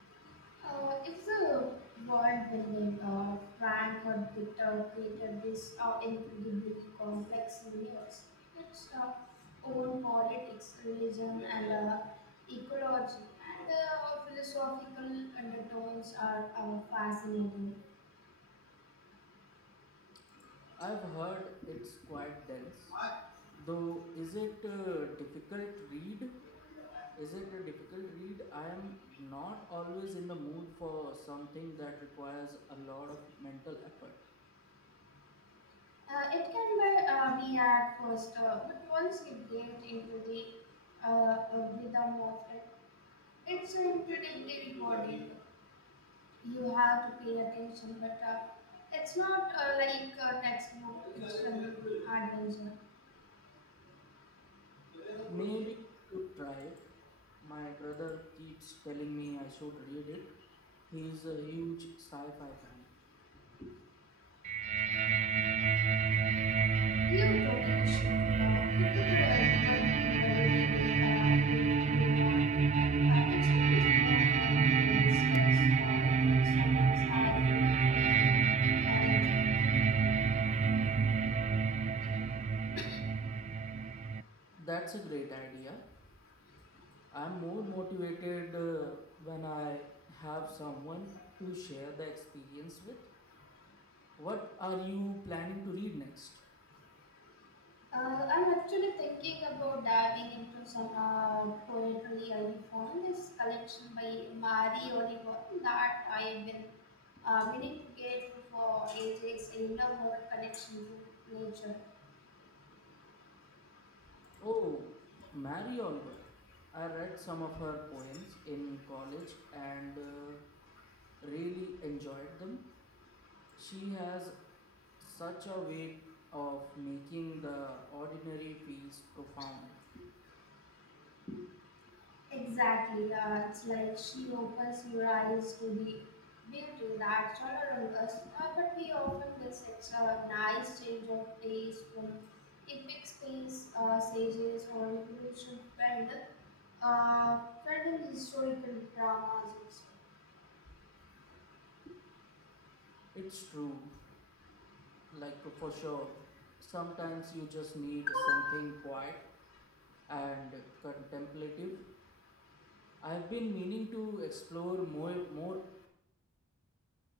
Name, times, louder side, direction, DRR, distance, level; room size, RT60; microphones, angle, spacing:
voice 1, 0.6-1.7 2.0-8.0 8.9-9.1 9.6-10.4 10.8-12.0 12.5-13.0 13.4-17.7 22.9-23.1 26.9-27.0 36.1-40.4 41.0-42.6 43.5-45.3 46.4-48.4 48.9-52.7 55.0-55.7 67.1-68.1 68.4-68.6 69.0-72.4 73.1-73.4 73.7-75.5 75.8-78.3 78.9-79.2 82.8-83.0 97.9-103.1 103.4-106.6 107.2-108.2 108.5-111.0 111.3-111.8 132.3-136.0 136.5-138.1 138.3-138.5 138.8-139.5 139.9-142.1 142.7-143.0 143.2-146.2 146.8-147.4 147.7-149.5 158.1-158.6, left 2 dB, 85° left, 1 dB, 3.3 m, -35 dB
voice 2, 20.8-22.9 23.5-26.4 27.2-34.1 55.3-55.7 56.1-56.7 57.4-60.2 60.9-62.9 63.5-63.8 83.5-83.6 84.6-85.8 87.1-91.1 91.4-93.0 94.2-96.4 107.6-107.7 114.4-114.9 115.3-116.3 116.7-120.4 121.2-122.6 123.6-124.3 125.0-126.0 126.3-129.7 129.9-130.1 131.3-131.5 139.1-139.2 151.9-152.0 153.1-153.9 155.1-156.3 156.7-159.2 160.1-161.8 163.0-165.6, left 1 dB, 20° left, 0 dB, 1.9 m, -43 dB
sound 1, 64.5-84.2, right 5 dB, 35° right, 0.3 m, -29 dB
17.0 x 10.5 x 2.6 m, 0.73 s
head